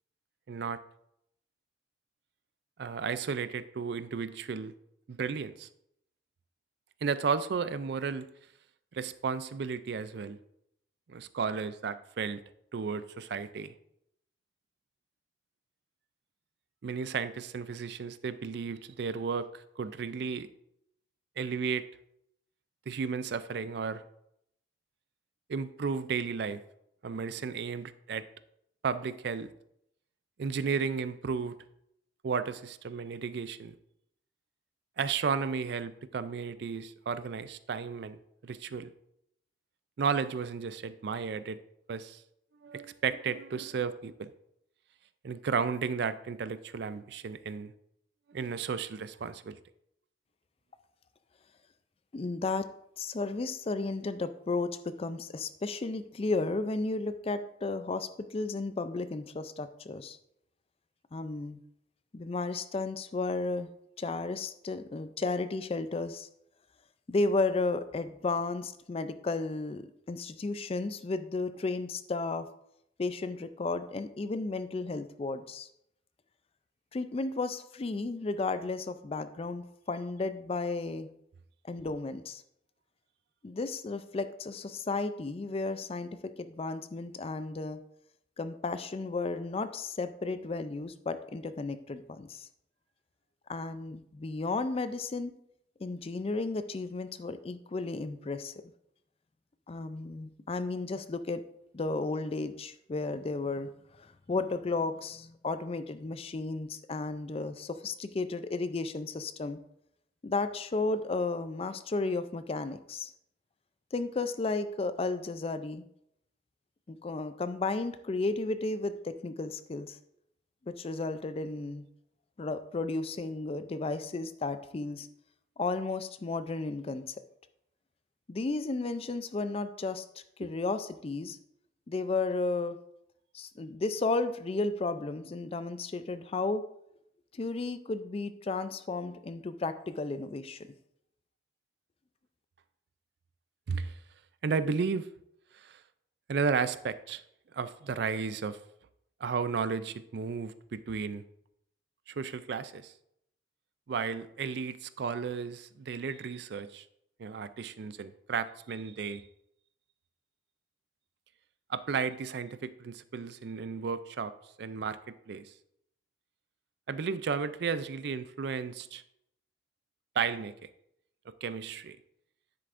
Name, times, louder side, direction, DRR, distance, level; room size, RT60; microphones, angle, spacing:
voice 1, 0.5-0.8 2.8-4.7 5.1-5.7 7.0-8.3 8.9-10.4 11.1-12.4 12.7-13.7 16.8-20.5 21.4-21.9 22.9-24.0 25.5-26.6 27.0-28.2 28.8-29.5 30.4-31.6 32.2-33.7 35.0-38.9 40.0-41.6 41.9-42.2 42.6-44.3 45.2-47.7 48.3-49.6 143.7-144.0 144.4-145.1 145.5-145.8 146.3-147.2 147.5-148.6 149.2-151.2 152.1-152.9 153.9-156.8 157.2-159.2 161.7-164.3 164.6-165.5 166.9-169.0 170.2-170.5 171.4-172.0, right 5 dB, 60° right, 14 dB, 0.4 m, -33 dB
voice 2, 52.1-52.7 53.0-60.2 61.1-61.6 62.1-63.7 64.0-66.3 67.1-72.5 73.0-75.7 76.9-81.1 81.6-82.4 83.4-87.8 88.4-92.5 93.5-95.3 95.8-98.5 99.7-101.4 101.7-103.7 104.0-109.6 110.2-113.1 113.9-115.8 116.9-120.0 120.7-121.9 122.4-125.1 125.6-127.2 128.3-130.0 130.4-131.4 131.9-132.8 133.3-136.6 137.3-140.7, left 3 dB, 30° left, 12 dB, 0.4 m, -33 dB
9.9 x 7.6 x 2.5 m, 0.76 s
head